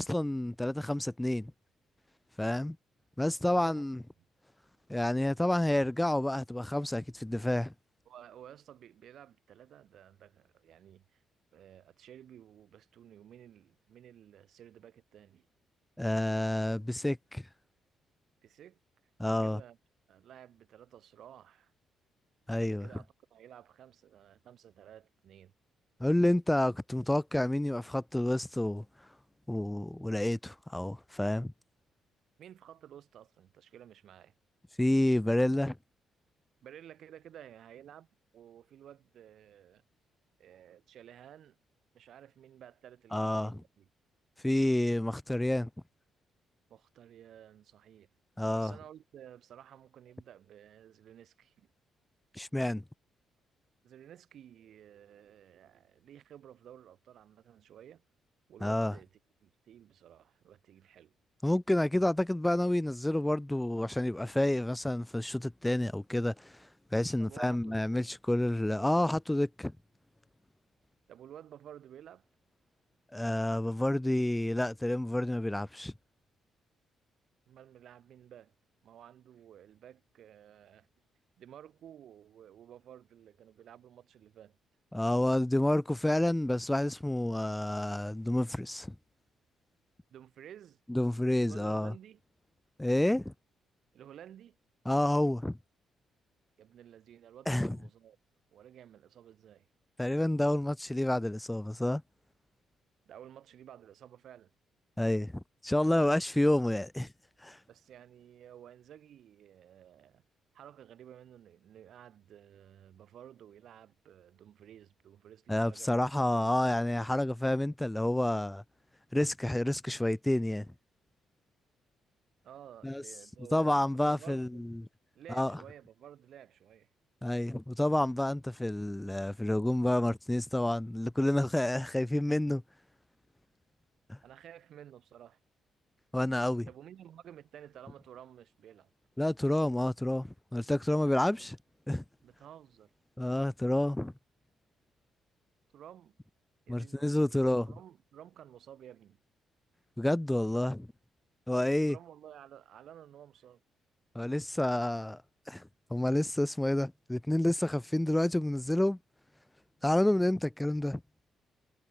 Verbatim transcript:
اصلا تلاتة خمسة اتنين، فاهم؟ بس طبعا يعني طبعا هيرجعوا بقى، هتبقى خمسة اكيد في الدفاع. هو هو يا اسطى بي- بيلعب ثلاثة ده ده يعني. آه، اتشيربي وباستوني، ومين ال... مين السيرد باك التاني؟ آه بسك. بيسك. ده اه. كده لاعب بثلاثة صراح. ده ايوه. كده اعتقد هيلعب خمسة خمسة ثلاثة اتنين. قول لي انت كنت متوقع مين يبقى في خط الوسط و... و... ولقيته اهو، فاهم؟ مين في خط الوسط اصلا؟ التشكيلة مش معايا. في باريلا. باريلا كده كده هي- هيلعب. وفي الواد آه، آه، تشاليهان. مش عارف مين بقى التالت اللي مش اه. هينزل فيه. في مختاريان. مختاريان صحيح. بس اه. انا قلت آه، بصراحة ممكن يبدأ بزيلينسكي. اشمعنى؟ زيلينسكي آه، ليه خبرة في دوري الأبطال عامة شوية. والواد اه. تقيل تقيل بصراحة، الواد تقيل حلو. ممكن اكيد اعتقد بقى ناوي ينزله برضو عشان يبقى فايق مثلا في الشوط التاني او كده، بحيث انه طب هو فاهم حطه ما دكة. يعملش كل ال... اه حطه دك. طب والواد بافارد بيلعب؟ آه بافاردي، لا تقريبا بافاردي ما بيلعبش. امال بيلعب مين باك؟ ما هو عنده الباك آه، دي ماركو و- وبافارد اللي كانوا بيلعبوا الماتش اللي فات. اه هو دي ماركو فعلا، بس واحد اسمه آه دومفريس. دومفريز. دومفريز الواد اه. الهولندي. ايه. الهولندي. اه هو. يا ابن الذين الواد ده كان مصاب. ورجع من الإصابة ازاي؟ تقريبا ده اول ماتش ليه بعد الاصابة، صح؟ ده أول ماتش ليه بعد الإصابة فعلا. ايوه ان شاء الله ما يبقاش في يومه يعني. بس يعني هو انزاجي آه، حركة غريبة منه إنه إنه يقعد آه، بافارد ويلعب آه، دومفريز دومفريز آه لسه راجع من بصراحة الإصابة. اه يعني حركة، فاهم انت اللي هو ريسك ريسك شويتين يعني. اه دي بس ده وطبعا بقى في بافارد ال لعب اه شوية بافارد لعب شوية. ايوه، وطبعا بقى انت في ال... في الهجوم بقى مارتينيز طبعا اللي كلنا خا- خايفين منه. أنا خايف منه بصراحة. وانا قوي. طب ومين المهاجم التاني طالما تورام مش بيلعب؟ لا ترام، اه ترام، قلت لك ترام ما بيلعبش. بتهزر. اه ترام. ترام. يا دين مارتينيز أمي وترام. ترام ترام كان مصاب يا ابني. بجد والله. هو ايه؟ ترام والله أعل- أعلن إن هو مصاب. هو لسه. هما لسه اسمه ايه ده، الاتنين لسه خافين دلوقتي وبننزلهم. اعلنوا من امتى الكلام ده؟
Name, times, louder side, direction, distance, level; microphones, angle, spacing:
voice 1, 0.0-1.5 2.4-2.8 3.2-4.0 4.9-7.7 16.0-17.4 19.2-19.6 22.5-22.9 26.0-28.8 29.5-31.5 34.8-35.8 43.1-43.5 44.4-45.7 48.4-48.7 52.3-52.8 58.6-58.9 61.4-66.5 66.9-69.7 73.1-75.9 84.9-88.9 90.9-91.9 92.8-93.3 94.9-95.6 97.5-97.8 100.0-102.0 105.0-105.3 105.6-107.1 107.4-107.6 115.5-118.6 119.1-120.7 122.8-123.0 123.5-124.5 125.3-125.6 127.2-132.6 134.1-134.2 136.1-136.7 139.2-141.6 141.9-142.0 143.2-144.1 146.7-147.7 150.0-150.9 151.5-152.0 154.2-155.2 155.5-155.6 155.9-159.0 159.8-161.0, left 1 dB, 10° left, 0.4 m, -29 dB
voice 2, 3.5-3.8 4.2-4.3 8.1-11.2 11.5-15.5 18.4-18.8 19.4-19.8 20.1-21.7 22.5-25.5 32.4-34.3 36.6-38.1 38.3-39.8 40.4-41.6 41.9-43.9 46.7-48.1 48.5-51.7 53.8-58.0 58.5-59.1 59.4-61.1 67.2-68.1 71.1-72.3 77.5-78.5 78.8-80.9 81.4-84.6 90.1-90.8 91.3-92.2 93.9-94.6 96.6-98.2 98.5-99.7 103.1-104.5 107.7-110.2 110.5-116.1 122.4-124.7 125.1-126.9 134.2-135.4 136.7-138.9 141.4-141.5 142.2-142.9 145.7-146.2 146.7-149.2 151.5-153.6, right 10 dB, 70° right, 2.2 m, -53 dB
cardioid pair, 90°, 0 cm